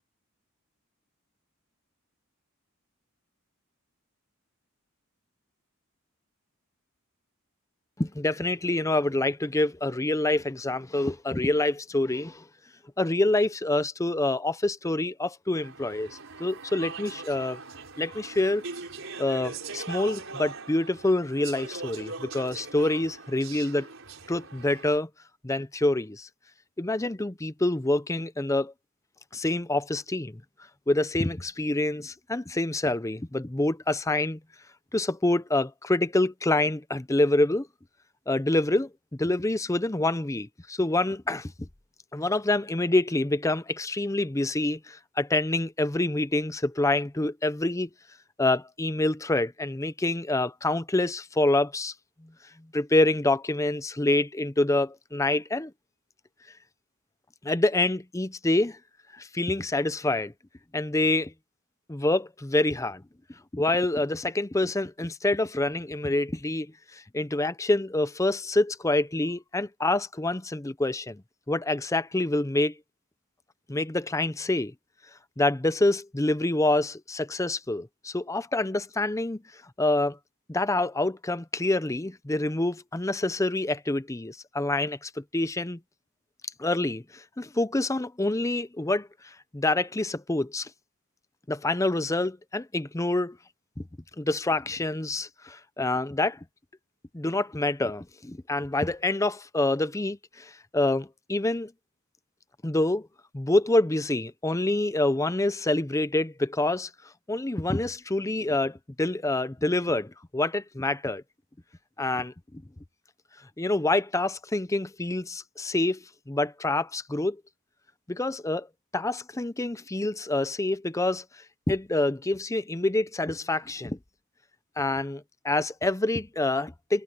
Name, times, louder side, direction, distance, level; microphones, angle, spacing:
voice 1, 8.0-12.4 13.0-16.1 16.4-17.6 18.0-18.6 19.2-23.9 24.3-25.1 25.4-26.3 26.8-28.7 29.3-30.4 30.9-34.4 34.9-37.7 38.3-38.9 39.2-41.7 42.1-47.9 48.4-51.9 52.7-55.7 57.4-58.8 59.1-60.3 60.7-61.3 61.9-63.0 63.5-71.2 71.5-72.7 73.7-74.7 75.4-79.4 79.8-80.2 80.5-85.8 86.6-90.7 91.5-93.4 94.2-96.4 97.1-101.7 102.6-103.1 103.3-106.9 107.3-111.2 112.0-112.6 113.6-117.4 118.1-118.7 118.9-121.2 121.7-124.0 124.8-127.0, left 2 dB, 15° left, 0.6 m, -26 dB
Speech / Chatter, 15.6-25.0, right 4 dB, 65° right, 5.0 m, -41 dB
head